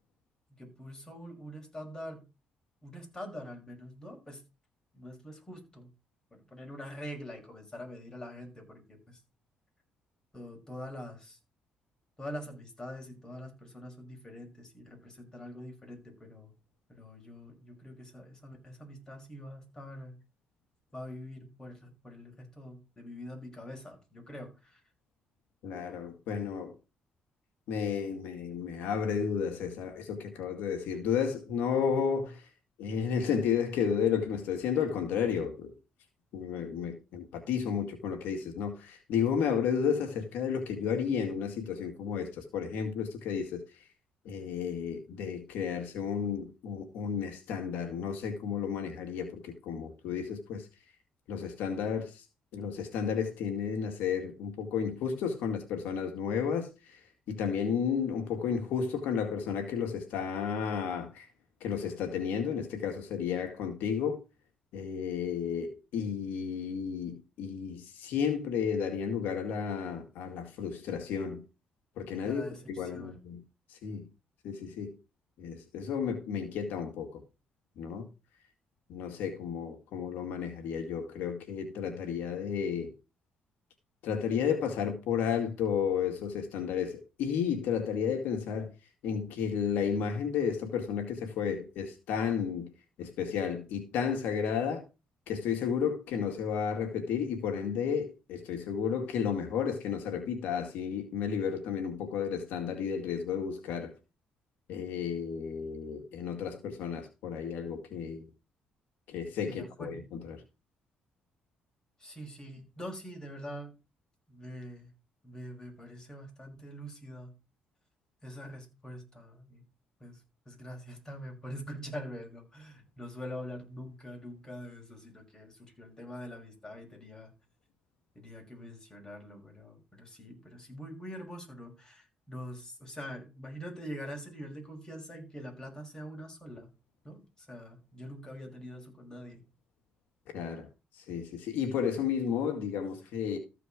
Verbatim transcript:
que puso un, un estándar, un estándar al menos, ¿no? Pues no es, no es justo por poner una regla y comenzar a medir a la gente, porque pues to- todas las, todas las amistades y todas las personas son diferentes y representan algo diferente, pero, pero yo, yo creo que esa, esa, esa amistad sí va a estar, va a vivir por, el- por el resto de mi vida en mi cabeza, yo creo. Claro, bueno, me, me, me abre dudas esa, eso que acabas de decir. Dudas no en el sentido de que dude de lo que me está diciendo, al contrario, me, me empatizo mucho con lo que dices, ¿no? Digo, me abre dudas acerca de lo que yo haría en una situación como estas. Por ejemplo, esto que dices, eh, de crearse un, un, un estándar. No sé cómo lo manejaría, porque como tú dices, pues los estándares, los estándares tienden a ser un poco injustos con las personas nuevas y también un poco injusto con la persona que los está, que los está teniendo. En este caso sería contigo. eh, y, y siempre darían lugar a la, a la frustración, porque Y a nadie la es igual a decepción. nadie. Sí, sí, sí, sí. Es- eso me, me inquieta un poco, ¿no? No sé cómo, cómo lo manejaría yo. Creo que trataría de, trataría de pasar por alto esos estándares y trataría de pensar en que la imagen de esta persona que se fue es tan especial y tan sagrada que estoy seguro que no se va a repetir y por ende estoy seguro que lo mejor es que no se repita. Así me libero también un poco del estándar y del riesgo de buscar eh, en otras personas por ahí algo que, que sé Estoy que de no voy a acuerdo. encontrar. Sí, sí. No, sí, de verdad me, me, me parece bastante lúcida esa respuesta. Y pues, pues gracias también por escucharme. No, no suelo hablar nunca, nunca de eso, sino que surgió el tema de la amistad y tenía, tenía que mencionarlo, pero, pero sí, pero sí, muy, muy hermoso, ¿no? Nos, o sea, imagínate llegar a ese nivel de confianza en que la plata sea una sola, ¿no? O sea, yo nunca había tenido eso con nadie. Claro, sí, sí, sí. Y por eso mismo, digamos que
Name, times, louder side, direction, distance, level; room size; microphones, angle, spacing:
voice 1, 0.5-2.2 2.8-4.4 4.9-5.9 6.3-9.2 10.3-11.4 12.2-16.5 16.9-20.2 20.9-24.8 72.2-73.2 109.5-110.0 112.0-113.7 114.3-114.9 115.2-117.3 118.2-119.6 120.0-120.2 120.5-127.3 128.2-136.7 137.0-139.4, equal, 20° left, 5.6 m, -44 dB
voice 2, 25.6-26.8 27.7-32.5 32.8-35.7 36.3-43.9 44.2-50.7 51.3-52.2 52.5-57.0 57.3-61.3 61.6-64.2 64.7-71.4 72.0-73.4 73.7-74.1 74.4-74.9 75.4-77.2 77.8-78.1 78.9-82.9 84.0-88.7 89.0-92.7 93.0-94.8 95.3-103.9 104.7-108.3 109.1-110.4 140.3-140.7 140.9-143.4, left 7 dB, 90° left, 2.2 m, -32 dB
14.0 x 5.0 x 4.9 m
cardioid pair, 95°, 3 cm